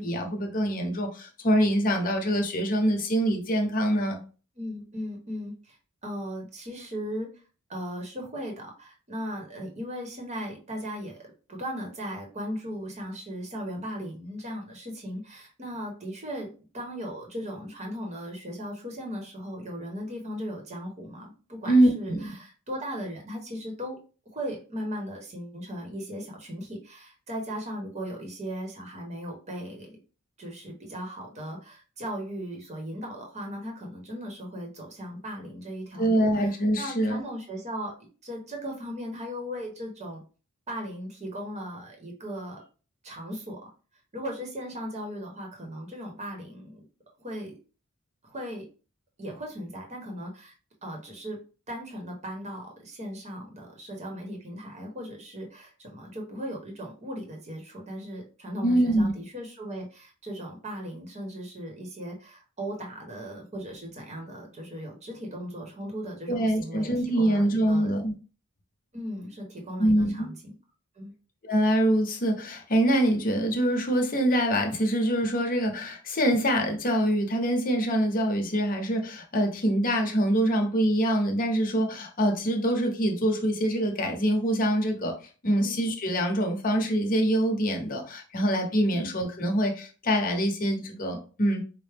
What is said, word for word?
比啊，会不会更严重，从而影响到这个学生的心理健康呢？嗯嗯嗯，呃，其实，呃，是会的。那，呃，因为现在大家也不断地在关注像是校园霸凌这样的事情，那的确当有这种传统的学校出现的时候，有人的地方就有江湖嘛。不管是嗯。多大的人，他其实都会慢慢地形成一些小群体。再加上如果有一些小孩没有被就是比较好的教育所引导的话，那他可能真的是会走向霸凌这一条路。对，还真是。那传统学校在这个方面，它又为这种霸凌提供了一个场所。如果是线上教育的话，可能这种霸凌会会也会存在，但可能，呃，只是单纯地搬到线上的社交媒体平台，或者是什么，就不会有一种物理的接触。但是传统的学校的嗯。确是为这种霸凌，甚至是一些殴打的，或者是怎样的，就是有肢体动作冲突的这种对，这行为，提供了真挺严一个重的。嗯，是提供了一个嗯。场景，嗯。原来如此。诶，那你觉得就是说现在吧，其实就是说这个线下的教育，它跟线上的教育其实还是，呃，挺大程度上不一样的。但是说，呃，其实都是可以做出一些这个改进，互相这个，嗯，嗯。吸取两种方式一些优点的，然后来避免说可能会带来的一些这个，嗯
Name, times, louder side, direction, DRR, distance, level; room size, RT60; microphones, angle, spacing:
voice 1, 0.0-4.2 21.7-22.2 36.0-37.2 58.6-59.1 66.3-68.1 69.8-70.3 71.4-85.1 85.4-91.6, right 1 dB, 40° left, 3 dB, 0.8 m, -25 dB
voice 2, 4.6-7.3 7.7-11.2 11.5-24.0 24.3-29.9 30.4-37.9 38.2-40.2 40.7-42.6 43.0-43.6 44.1-46.8 47.2-47.6 48.2-48.7 49.2-50.5 50.8-51.4 51.7-67.9 68.9-70.5 71.0-71.1 85.6-85.8 88.9-89.1, equal, 30° right, 1 dB, 0.9 m, -37 dB
4.6 x 2.0 x 3.3 m, 0.35 s
head